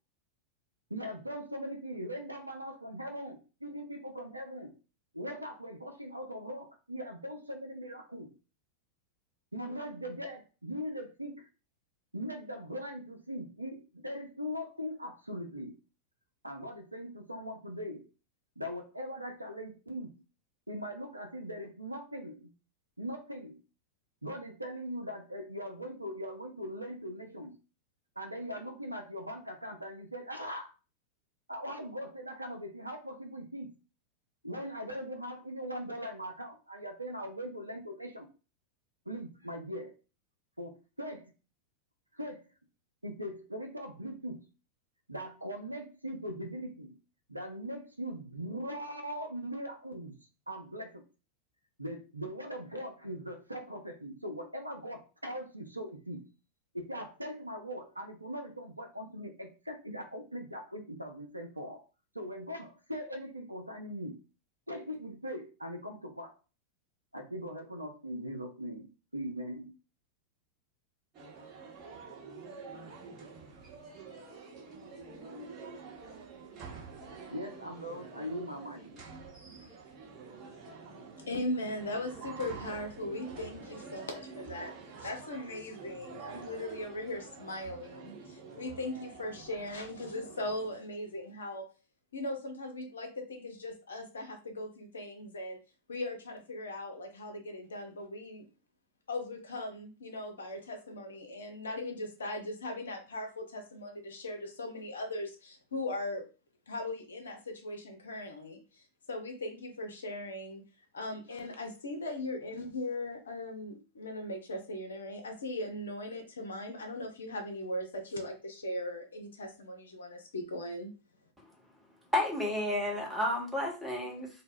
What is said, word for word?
You have done so many things. You render manners from heaven, feeding people from heaven. Waters were gushing out of rock. You have done so many miracles. You raise the dead, heal the sick, make the blind to see. It, there is nothing absolutely. And God is saying to someone today that whatever that challenge is, it might look as if there is nothing, nothing. God is telling you that uh, you are going to you are going to lend to nations, and then you are looking at your bank account and you said, ah, how would God say that kind of a thing? How possible it is when I don't even have even one dollar in my account, and you are saying I'm going to lend to nations? Please, my dear, for faith, faith is a spiritual Bluetooth that connects you to divinity, that makes you draw miracles and blessings. The, the word of God is the self-prophecy. So whatever God tells you, so it is. If I have sent my word, and it will not return void unto me, except it accomplish that which it has been sent for. So when God says anything concerning you, take it with faith, and it comes to pass. I see God helping us in Jesus' name. Amen. Yes, I'm Lord. I need my mind. Amen. That was super powerful. We thank you so much for that. That's amazing. I'm literally over here smiling. We thank you for sharing, because it's so amazing how, you know, sometimes we like to think it's just us that have to go through things, and we are trying to figure out like how to get it done, but we overcome, you know, by our testimony. And not even just that, just having that powerful testimony to share to so many others who are probably in that situation currently. So we thank you for sharing. Um, and I see that you're in here. Um, I'm going to make sure I say your name right. I see Anointed to Mime. I don't know if you have any words that you would like to share, or any testimonies you want to speak on. Amen. Um, blessings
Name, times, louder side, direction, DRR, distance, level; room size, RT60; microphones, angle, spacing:
voice 1, 0.9-4.7 5.1-8.3 9.5-11.5 12.1-15.8 16.4-18.1 18.6-20.2 20.7-22.5 23.0-23.6 24.2-27.6 28.2-30.7 31.5-33.8 34.4-38.3 39.1-39.9 40.6-41.3 42.1-42.5 43.0-44.5 45.1-47.0 47.3-50.1 50.5-51.0 51.8-56.3 56.7-61.8 62.1-64.2 64.7-66.3 67.1-69.7 77.3-79.0, equal, 85° right, 5 dB, 0.4 m, -40 dB
sound 1, 71.1-90.8, right 4 dB, 30° right, 0.8 m, -48 dB
voice 2, 81.3-84.7 85.0-91.7 92.1-95.6 95.9-98.5 99.1-106.2 106.7-110.6 110.9-120.9, left 1 dB, 70° left, 5 dB, 0.6 m, -39 dB
voice 3, 122.1-124.3, left 1 dB, 5° right, -2 dB, 0.9 m, -31 dB
2.0 x 2.0 x 3.5 m, 0.34 s
figure-of-eight pair, 90°, 0 cm